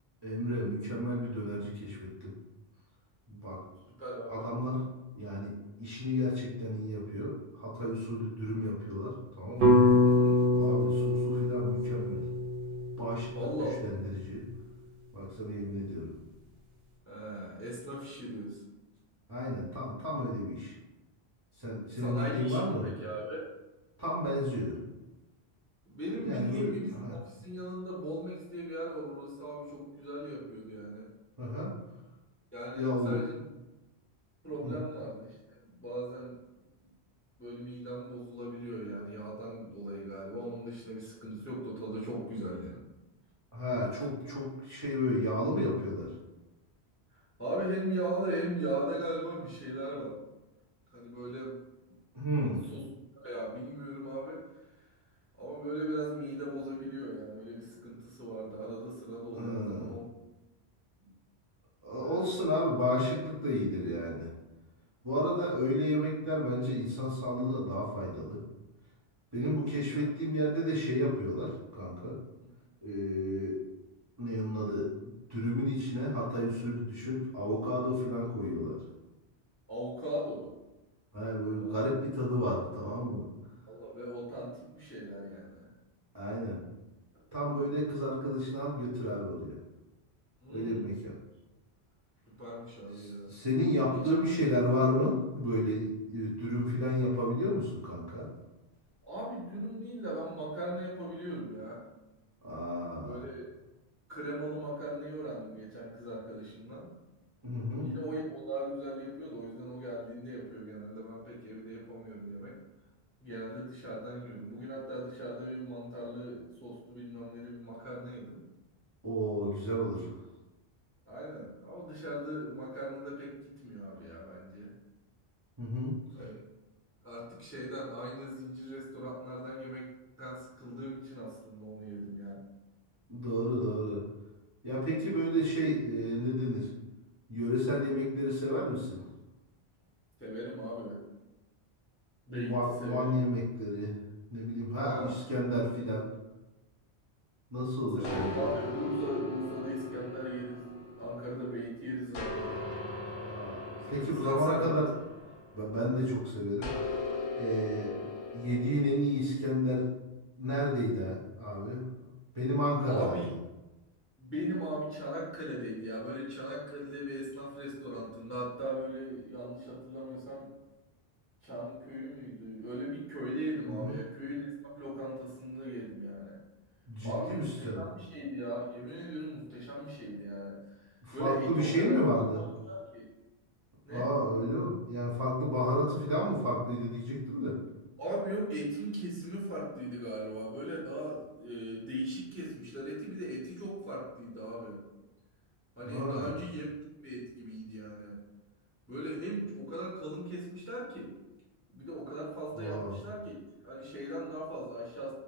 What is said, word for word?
Emre, mükemmel bir dönerci keşfettim. Bak, Süper abi. adamlar yani işini gerçekten iyi yapıyor. Hatay usulü dürüm yapıyorlar. Tamam mı? Abi sosu filan mükemmel. Bağışıklık Allah Allah. güçlendirici. Bak sana yemin ediyorum. He, esnaf işi diyorsun. Aynen tam tam öyle bir iş. Sen senin Sanayi bildiğin var işi mi mı? peki abi? Tam benziyor. Benim Yani bildiğim öyle. bir bizim Ha. ofisin yanında Bolmex diye bir yer var. Orası abi çok güzel yapıyordu yani. Aha. Ya Yani o sadece hı. problem vardı işte. Bazen böyle midem bozulabiliyor yani yağdan dolayı galiba. Onun dışında bir sıkıntısı yoktu. Tadı çok güzel yani. Ha, çok çok şey böyle yağlı mı yapıyorlar? Abi hem yağlı hem yağda galiba bir şeyler var. Hani böyle Hmm. sos ya bilmiyorum abi. Ama böyle biraz mide bozabiliyor yani. Öyle bir sıkıntısı vardı. Arada sırada oluyor zaten. Ha. O Olsun abi, bağışıklık da iyidir yani. Bu arada öğle yemekler bence insan sağlığına daha faydalı. Benim bu keşfettiğim yerde de şey yapıyorlar kanka. Ee, ne onun adı? Dürümün içine Hatay usulü düşün. Avokado falan koyuyorlar. avokado mu? Yani böyle O garip bir tadı var, tamam mı? Allah ve otantik bir şeyler yani. Aynen. Tam böyle kız arkadaşını al götür abi oraya. Öyle bir Hmm, mekan. süpermiş abi ya. Senin yaptığın bir Geçen şeyler var mı? Böyle e, dürüm falan yapabiliyor musun kanka? abi dürüm değil de ben makarna yapabiliyorum ya. Aa. Böyle kremalı makarnayı öğrendim geçen kız arkadaşımdan. Hı hı. Yine o, o daha güzel yapıyordu. O yüzden o geldiğinde yapıyor genelde. Ben pek evde yapamıyorum yemek. Genelde dışarıdan yiyorum. Bugün hatta dışarıda bir mantarlı soslu bilmem ne bir makarna yedim. Oo, güzel olur. Aynen. Ama dışarıda makarna da pek gitmiyor abi ya bence. Hı hı. Hani artık şeyden aynı zincir restoranlardan yemekten sıkıldığım için aslında onu yedim yani. Doğru doğru. Ya peki böyle şey e, ne denir? Yöresel yemekleri sever misin? Severim abi ben. Beyti Va- Van severim. yemekleri, ne bileyim, ha Ha, İskender filan. Nasıl olur severiz yani? abi. Bursa, Bursa'da İskender yeriz. Ankara'da beyti yeriz zaten. Peki bu Sen zamana sen kadar ben, ben de çok severim. Ee, Yediğin en iyi İskender neredeydi abi? Benim Ankara abi. abi benim abi Çanakkale'deydi ya. Böyle Çanakkale'de bir esnaf restorantında hatta böyle yanlış hatırlamıyorsam Çan köyü müydü? Öyle bir köyde yedim Hı abi hı. ya. Köyün esnaf lokantasında yedim yani. Abi Ciddi muhteşem misin? bir şeydi ya. Yemin ediyorum muhteşem bir şeydi yani. Böyle Farklı bir eti o şey kadar mi iyi vardı? yapmışlar ki. Ne? Aa, öyle mi? Yani farklı baharatı falan mı farklıydı diyecektim de. Abi yok etin kesimi farklıydı galiba. Böyle daha e, değişik kesmişler eti. Bir de eti çok farklıydı abi. Hani daha Ha. önce yemediğim bir et gibiydi yani. Böyle hem o kadar kalın kesmişler ki bir de o kadar fazla Aa. yapmışlar ki hani şeyden daha fazla aşağısı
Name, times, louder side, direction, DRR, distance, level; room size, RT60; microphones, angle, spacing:
voice 1, 0.2-2.3 3.3-3.6 4.3-4.9 5.1-5.5 5.8-9.8 10.5-12.2 13.0-13.3 13.8-14.4 15.1-16.1 19.3-20.7 21.6-22.8 24.0-24.8 26.2-26.7 27.0-27.1 31.4-31.7 32.7-33.2 34.6-34.7 43.5-46.1 52.1-52.6 59.3-59.9 61.8-64.3 65.0-68.4 69.3-72.1 72.8-73.6 74.2-74.9 75.3-78.8 81.1-83.3 86.1-86.6 87.3-89.5 90.5-91.1 93.0-98.3 102.4-103.2 107.4-107.9 119.0-120.1 125.6-126.0 133.1-134.0 134.6-136.7 137.3-139.0 142.3-144.0 144.3-146.1 147.5-148.5 153.2-154.9 155.5-156.7 157.4-157.9 158.3-159.9 160.4-161.8 162.3-163.2 173.7-174.0 176.9-177.8 181.0-182.4 183.9-187.6 195.8-196.4 202.6-202.9, equal, 25° right, -9 dB, 0.6 m, -32 dB
voice 2, 4.0-4.5 10.0-10.4 13.3-13.7 17.1-18.6 22.0-23.5 25.9-31.1 32.5-33.5 34.4-36.3 36.8-36.9 37.4-42.8 47.4-50.1 50.9-51.6 52.7-52.9 53.2-54.4 55.4-60.0 61.0-61.1 62.0-62.3 69.7-70.1 72.4-72.5 79.7-80.5 81.6-81.9 83.7-85.7 90.4-90.9 92.4-93.3 93.9-94.2 99.0-101.8 103.0-103.5 104.1-106.9 107.8-112.6 113.2-118.4 121.1-124.7 126.1-126.4 127.0-129.9 130.2-132.4 140.2-141.0 142.3-143.0 144.8-145.2 147.9-150.7 151.0-152.5 153.9-154.8 155.9-156.0 157.9-158.1 162.9-163.3 164.2-170.5 171.4-174.5 174.8-176.4 177.0-180.9 181.1-182.0 182.3-183.0 183.8-184.1 188.0-194.8 195.8-196.7 197.0-198.2 198.9-201.1 201.7-203.4 203.6-205.1, right 1 dB, 15° left, -6 dB, 0.7 m, -39 dB
sound 1, 9.6-13.9, left 2 dB, 60° right, 0.7 m, -25 dB
sound 2, 148.0-151.6 152.1-155.9 156.6-159.3, left 3 dB, 80° left, 0.9 m, -39 dB
2.3 x 2.1 x 3.1 m, 1.0 s
omnidirectional pair, 1.1 m